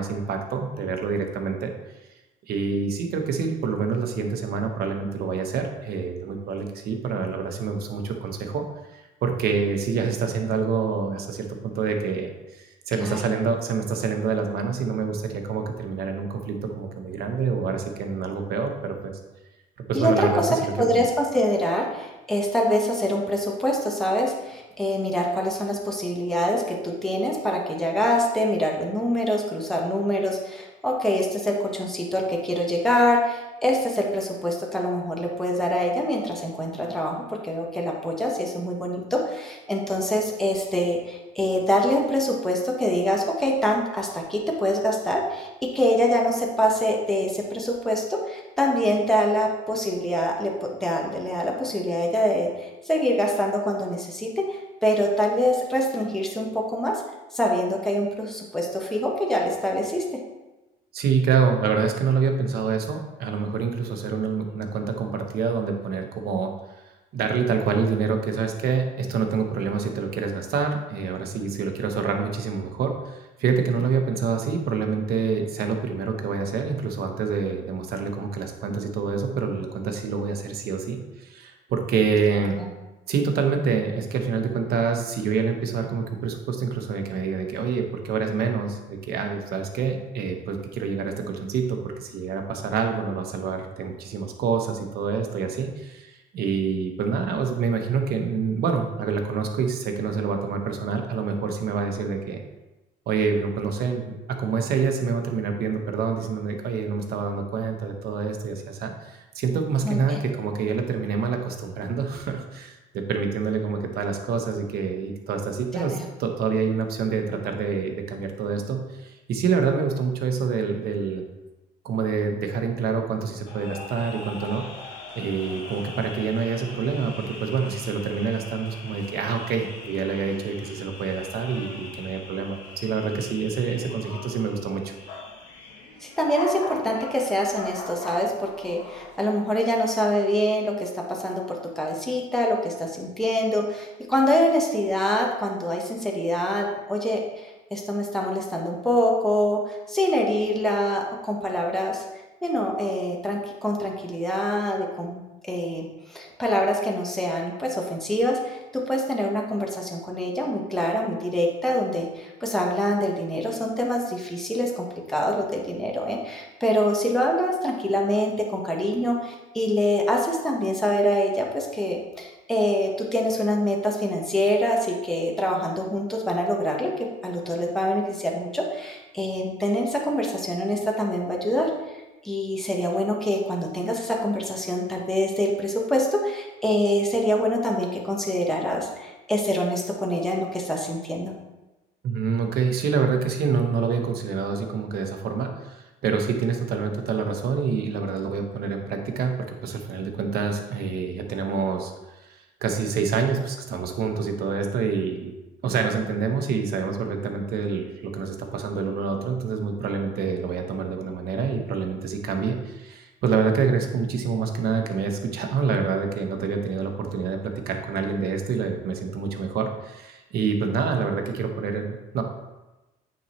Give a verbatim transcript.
más impacto de verlo directamente. Y sí, creo que sí, por lo menos la siguiente semana probablemente lo vaya a hacer. Eh, muy probable que sí, pero la verdad sí me gustó mucho el consejo, porque sí ya se está haciendo algo hasta cierto punto de que se me está Claro. saliendo, se me está saliendo de las manos y no me gustaría como que terminar en un conflicto como que muy grande o ahora sí que en algo peor, pero pues, pero pues Y bueno, la otra verdad cosa es que que yo. podrías considerar es tal vez hacer un presupuesto, ¿sabes? Eh, mirar cuáles son las posibilidades que tú tienes para que ella gaste, mirar los números, cruzar números. Ok, este es el colchoncito al que quiero llegar, este es el presupuesto que a lo mejor le puedes dar a ella mientras encuentra trabajo, porque veo que la apoyas y eso es muy bonito. Entonces, este, eh, darle un presupuesto que digas, ok, tan, hasta aquí te puedes gastar y que ella ya no se pase de ese presupuesto también te da la posibilidad, le, te da, le da la posibilidad a ella de seguir gastando cuando necesite, pero tal vez restringirse un poco más sabiendo que hay un presupuesto fijo que ya le estableciste. Sí, claro, la verdad es que no lo había pensado eso. A lo mejor incluso hacer una, una cuenta compartida donde poner como darle tal cual el dinero que sabes que esto no tengo problema si te lo quieres gastar. Eh, ahora sí, si lo quieres ahorrar muchísimo mejor. Fíjate que no lo había pensado así, probablemente sea lo primero que voy a hacer, incluso antes de, de mostrarle como que las cuentas y todo eso, pero las cuentas sí lo voy a hacer sí o sí. Porque sí, totalmente. Es que al final de cuentas, si yo ya le empiezo a dar como que un presupuesto, incluso de que me diga de que, oye, ¿por qué ahora es menos? De que, ah, ¿sabes qué? Eh, pues que quiero llegar a este colchoncito, porque si llegara a pasar algo, me va a salvar de muchísimas cosas y todo esto y así. Y pues nada, o sea, me imagino que, mm, bueno, a ver, la conozco y sé que no se lo va a tomar personal. A lo mejor sí me va a decir de que, oye, no, pues no sé, a como es ella, sí me va a terminar pidiendo perdón, diciéndome de que, oye, no me estaba dando cuenta de todo esto y así, así. Siento más que nada que Ok. como que yo la terminé mal acostumbrando, de permitiéndole como que todas las cosas y que y todo está así, Ya pero veo. to- todavía hay una opción de tratar de, de cambiar todo esto. Y sí, la verdad me gustó mucho eso del, del- como de dejar en claro cuánto sí se puede gastar y cuánto no, eh, como que para que ya no haya ese problema, porque pues bueno, si se lo termina gastando es como de que, ah, ok, yo ya le había dicho de que sí se lo puede gastar y, y que no haya problema. Sí, la verdad que sí, ese, ese consejito sí me gustó mucho. Sí, también es importante que seas honesto, ¿sabes? Porque a lo mejor ella no sabe bien lo que está pasando por tu cabecita, lo que estás sintiendo. Y cuando hay honestidad, cuando hay sinceridad, oye, esto me está molestando un poco, sin herirla, con palabras, bueno, eh, tranqui- con tranquilidad, y con eh, palabras que no sean pues ofensivas, tú puedes tener una conversación con ella muy clara, muy directa, donde pues hablan del dinero, son temas difíciles, complicados los del dinero, ¿eh? Pero si lo hablas tranquilamente, con cariño y le haces también saber a ella pues que eh, tú tienes unas metas financieras y que trabajando juntos van a lograrlo, que a los dos les va a beneficiar mucho, eh, tener esa conversación honesta también va a ayudar. Y sería bueno que cuando tengas esa conversación tal vez del presupuesto, eh, sería bueno también que consideraras eh, ser honesto con ella en lo que estás sintiendo. Mm, ok, sí, la verdad que sí, no, no lo había considerado así como que de esa forma, pero sí tienes totalmente toda la razón y la verdad lo voy a poner en práctica porque pues al final de cuentas eh, ya tenemos casi seis años pues que estamos juntos y todo esto y, o sea, nos entendemos y sabemos perfectamente el- lo que nos está pasando el uno al otro, entonces muy probablemente lo voy a tomar de alguna manera y probablemente sí cambie. Pues la verdad que agradezco muchísimo más que nada que me hayas escuchado, la verdad de que no te había tenido la oportunidad de platicar con alguien de esto y la- me siento mucho mejor. Y pues nada, la verdad que quiero poner en... No.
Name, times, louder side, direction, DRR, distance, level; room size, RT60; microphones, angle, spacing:
voice 1, 0.0-1.7 2.5-8.6 8.9-19.1 19.9-21.1 60.9-66.8 67.1-82.6 83.1-102.4 103.1-121.3 121.8-124.6 125.1-134.9 192.0-201.9 202.2-205.3 205.6-222.2, right 5 dB, 65° right, 4 dB, 1.0 m, -27 dB
voice 2, 19.9-20.5 20.8-57.0 57.3-60.0 82.6-82.7 109.8-110.2 115.7-116.1 136.0-152.0 152.4-176.9 177.2-181.7 182.2-191.3, equal, ahead, -2 dB, 1.2 m, -25 dB
sound 1, 123.5-139.1, left 3 dB, 90° left, 1.6 m, -40 dB
8.9 x 4.0 x 3.2 m, 1.0 s
cardioid pair, 110°, 17 cm